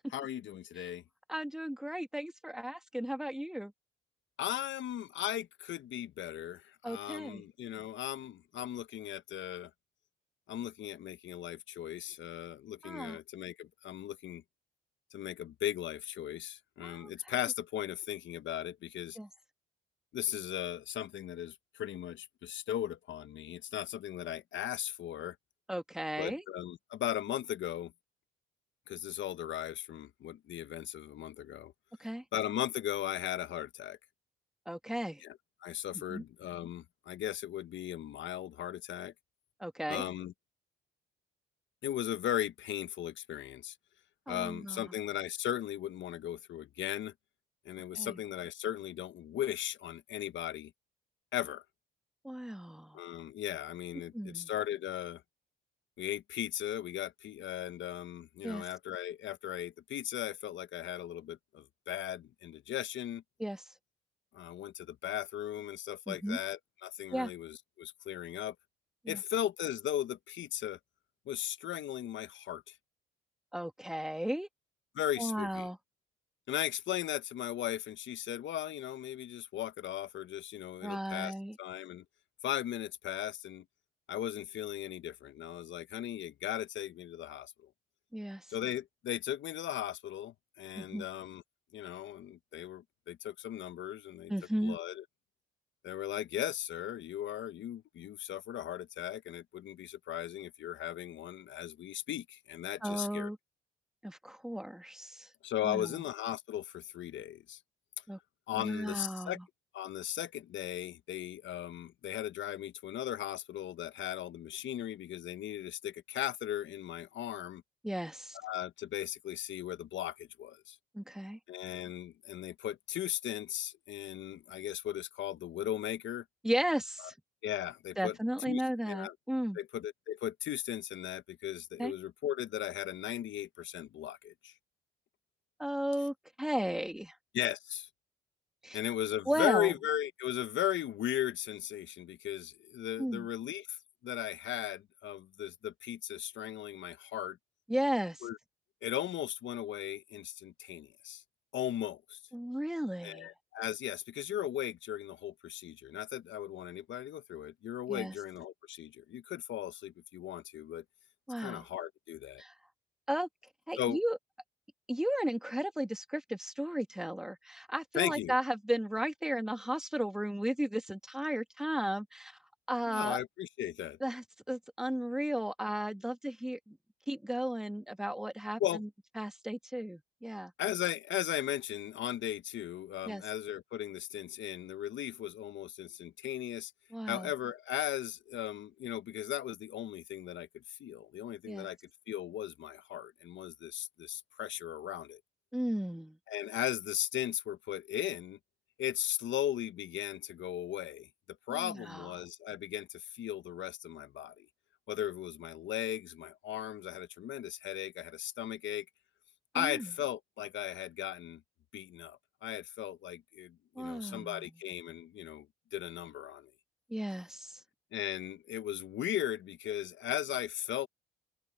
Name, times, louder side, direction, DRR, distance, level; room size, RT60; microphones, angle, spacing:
voice 1, 0.1-1.0 4.4-9.7 10.5-14.4 15.1-19.2 20.1-25.4 26.2-27.9 28.9-31.7 32.3-34.0 35.2-39.1 39.9-40.3 41.8-43.8 44.3-47.1 47.6-50.7 51.3-51.6 52.9-55.2 56.0-63.2 64.3-68.5 69.1-70.8 71.3-72.7 74.9-75.7 76.5-82.0 82.4-83.6 84.1-87.7 88.5-91.4 91.7-94.3 94.6-95.0 95.8-103.3 105.4-107.6 108.5-109.4 109.7-117.6 118.3-120.8 121.5-126.2 127.4-128.2 128.5-129.1 129.5-134.5 137.3-137.9 138.7-147.4 148.2-148.4 148.8-151.2 151.5-152.2 153.0-160.8 161.4-162.4 163.8-164.0 167.9-168.3 172.9-174.0 178.6-178.8 180.6-186.7 187.1-191.8 192.1-195.2 196.3-198.4 198.8-201.1 201.5-204.5 204.9-208.8 209.5-211.4 211.7-215.5 215.7-216.5 217.9-220.9, left 11 dB, 70° left, 1.1 m, -37 dB
voice 2, 1.3-3.7 6.8-7.4 12.8-13.2 16.8-17.1 19.2-19.3 25.7-26.4 32.0-32.2 34.7-35.2 36.1-36.2 39.6-40.0 44.3-44.9 48.0-48.2 52.2-53.0 54.1-54.5 58.4-58.6 63.4-63.6 66.1-66.4 67.1-67.3 69.0-69.2 73.5-74.5 75.2-75.8 80.8-81.6 88.1-88.5 90.8-91.0 94.3-94.8 102.8-103.4 104.0-105.3 105.6-106.0 108.1-108.2 108.6-109.4 117.8-118.4 120.9-121.4 126.4-127.1 128.0-129.6 131.8-131.9 135.6-137.1 138.6-138.8 139.3-139.7 143.0-143.3 147.7-148.2 152.3-153.3 157.9-158.1 161.3-161.6 162.4-162.5 163.1-163.3 163.7-164.2 164.9-172.4 172.7-173.2 174.0-176.8 177.1-178.9 179.2-180.5 183.1-183.2 186.9-187.3 191.5-191.7 195.5-196.2 201.5-202.1 209.5-209.9 213.8-214.4 216.9-217.6, equal, 5° right, 2.1 m, -35 dB
open air
cardioid pair, 90°, 20 cm